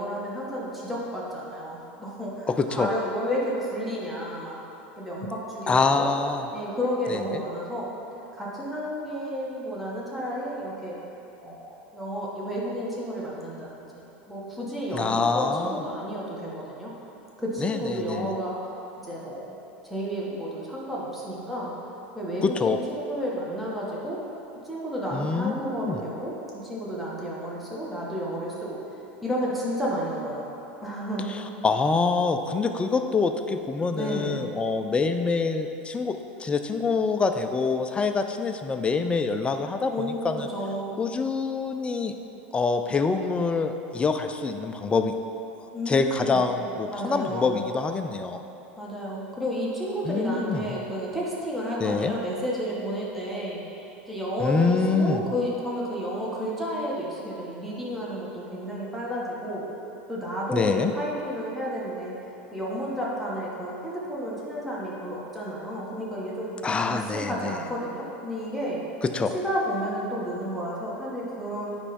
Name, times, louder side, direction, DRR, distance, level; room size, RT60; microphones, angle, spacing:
voice 1, 0.0-4.6 5.0-6.1 6.5-7.9 8.3-11.0 11.4-13.9 14.3-16.9 17.4-18.5 19.0-19.6 19.8-21.7 22.1-24.2 24.6-28.8 29.2-30.5 30.8-31.3 33.9-34.4 39.9-40.2 40.5-40.9 45.7-46.5 46.9-47.6 48.8-59.7 60.1-62.1 62.5-66.5 66.9-67.0 67.2-68.8 69.3-71.8, equal, ahead, -6 dB, 1.5 m, -31 dB
voice 2, 2.5-2.9 5.7-6.5 7.1-7.4 14.9-15.8 17.6-18.3 22.4-22.8 25.1-26.0 31.3-40.5 41.0-42.1 42.5-45.1 45.9-48.4 50.0-50.8 51.8-52.1 54.4-55.2 60.5-60.9 66.6-67.6 69.0-69.3, left 4 dB, 20° left, 7 dB, 0.4 m, -25 dB
9.6 x 3.3 x 4.3 m, 2.9 s
hypercardioid pair, 95°, 6 cm